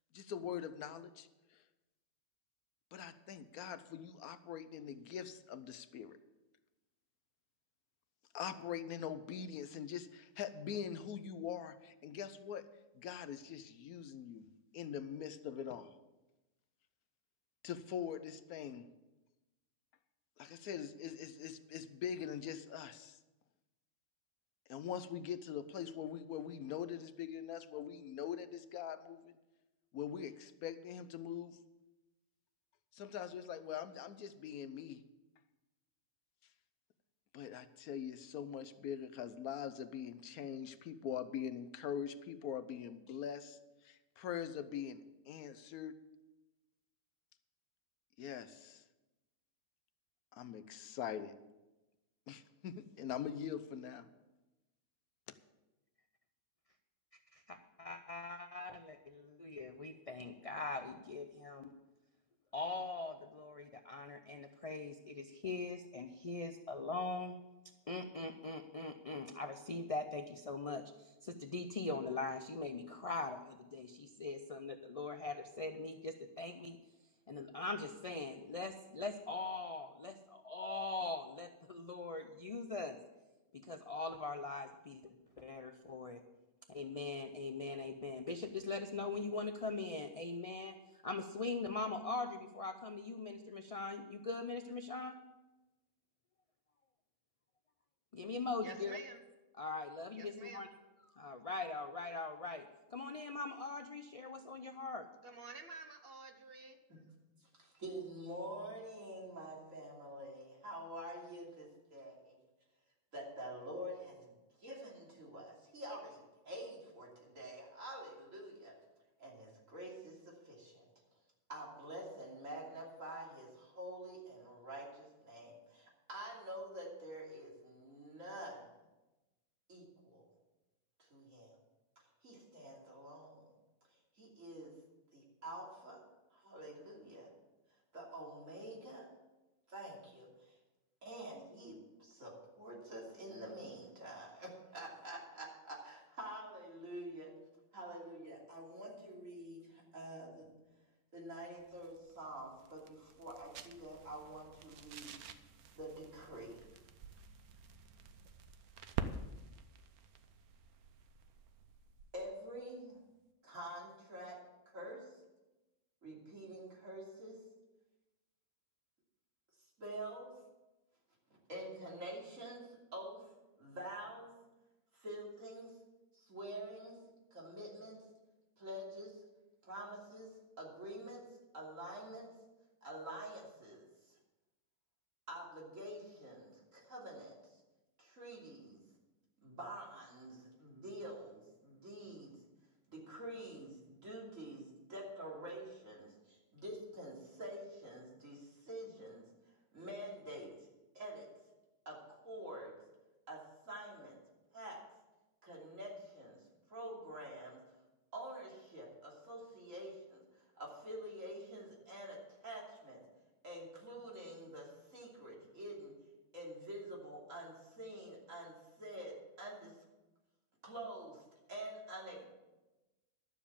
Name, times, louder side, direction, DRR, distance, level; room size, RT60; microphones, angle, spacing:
voice 1, 0.1-1.3 2.9-6.2 8.3-12.7 12.9-14.5 14.7-15.9 17.6-18.8 20.4-23.2 24.7-29.3 29.9-31.6 32.9-35.0 37.3-45.9 48.2-48.8 50.3-51.3 52.3-54.1, left 9 dB, 85° left, 13 dB, 1.2 m, -43 dB
voice 2, 57.3-61.7 62.5-67.3 67.9-76.8 77.3-83.0 83.5-86.2 86.7-95.1 98.1-99.0 99.6-100.7 101.1-105.1, left 3 dB, 65° left, 7 dB, 0.3 m, -42 dB
voice 3, 98.6-99.2 100.1-100.6 105.2-106.8, right 3 dB, 45° right, 6 dB, 1.2 m, -50 dB
voice 4, 107.4-112.3 113.1-116.2 116.4-118.7 119.2-120.8 121.5-128.7 129.7-130.2 131.0-131.5 132.2-133.5 133.9-134.7 135.1-136.0 136.3-137.3 137.9-139.1 139.7-140.6 141.0-147.3 147.7-150.5 151.1-155.1 155.7-156.7 162.1-163.0 163.4-164.4 164.7-165.2 166.0-167.4 169.8-170.4 171.5-173.3 173.6-174.3 174.9-175.8 176.1-177.0 177.3-178.0 178.6-179.2 179.6-182.3 182.8-184.2 185.3-187.6 188.0-188.8 189.4-192.4 192.9-199.3 199.7-200.7 200.9-201.3 201.8-202.7 203.3-204.2 204.5-204.8 205.4-207.6 208.1-213.0 213.4-215.9 216.3-219.7 220.6-222.3, right 1 dB, 60° right, -3 dB, 3.3 m, -48 dB
sound 1, 151.6-162.2, right 5 dB, 85° right, 1.3 m, -48 dB
12.0 x 7.1 x 7.1 m, 1.1 s
omnidirectional pair, 1.5 m